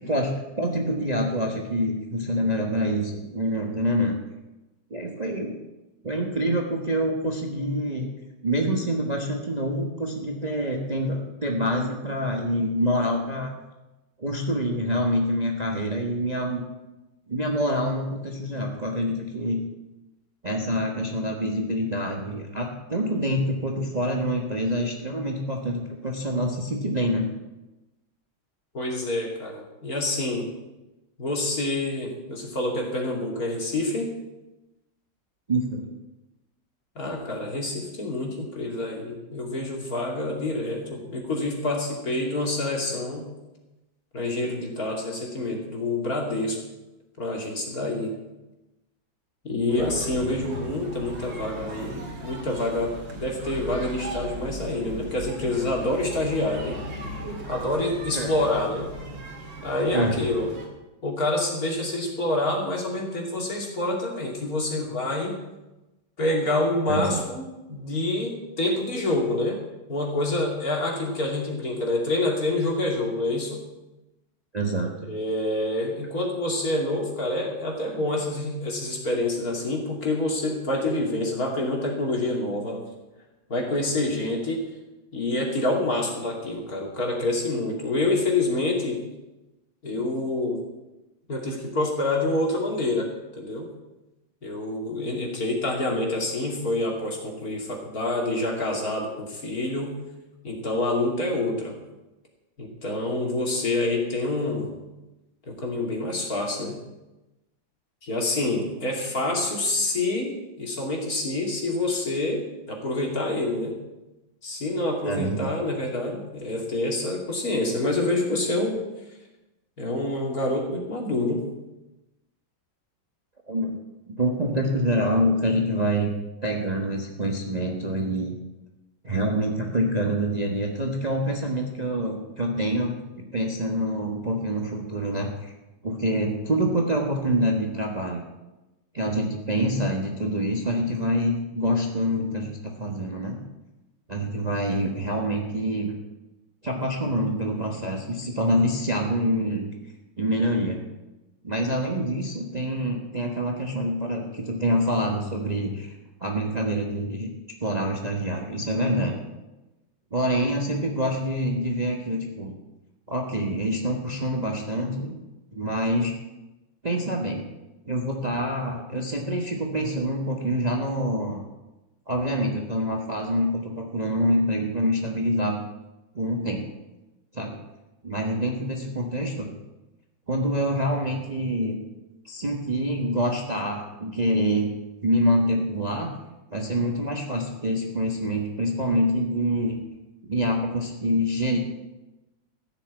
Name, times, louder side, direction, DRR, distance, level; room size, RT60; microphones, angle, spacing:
voice 1, 0.0-4.2 4.9-5.5 6.0-8.1 8.4-13.5 14.2-16.6 17.3-19.6 20.4-27.3 35.5-35.9 58.1-58.4 59.9-60.2 66.9-67.2 74.5-75.1 115.0-115.5 123.5-123.8 124.1-126.1 126.4-128.4 129.0-135.5 135.8-138.2 138.9-143.4 144.1-145.9 146.6-149.7 150.2-150.9 151.4-155.9 156.2-157.3 157.6-159.2 160.1-162.5 163.1-165.2 165.5-166.1 166.8-167.4 167.8-171.4 172.1-175.6 176.1-176.6 177.3-177.6 178.0-179.5 180.3-181.8 182.2-184.7 185.0-186.1 186.5-189.8 190.3-191.6, equal, 25° right, 1 dB, 1.2 m, -26 dB
voice 2, 28.7-30.5 31.2-34.1 36.9-43.3 44.1-46.6 47.2-48.1 49.4-56.8 57.5-58.9 59.6-60.5 61.0-65.4 66.2-69.6 69.9-73.6 75.0-82.8 83.5-84.6 85.1-89.0 89.8-90.6 91.3-93.1 93.4-93.7 94.4-100.0 100.4-101.7 102.6-104.7 105.5-106.8 108.0-113.8 114.4-118.8 119.8-121.5, left 2 dB, 45° left, -1 dB, 3.1 m, -27 dB
sound 1, 49.7-60.7, right 1 dB, 65° right, 3.0 m, -38 dB
15.5 x 6.8 x 8.3 m, 1.0 s
omnidirectional pair, 2.2 m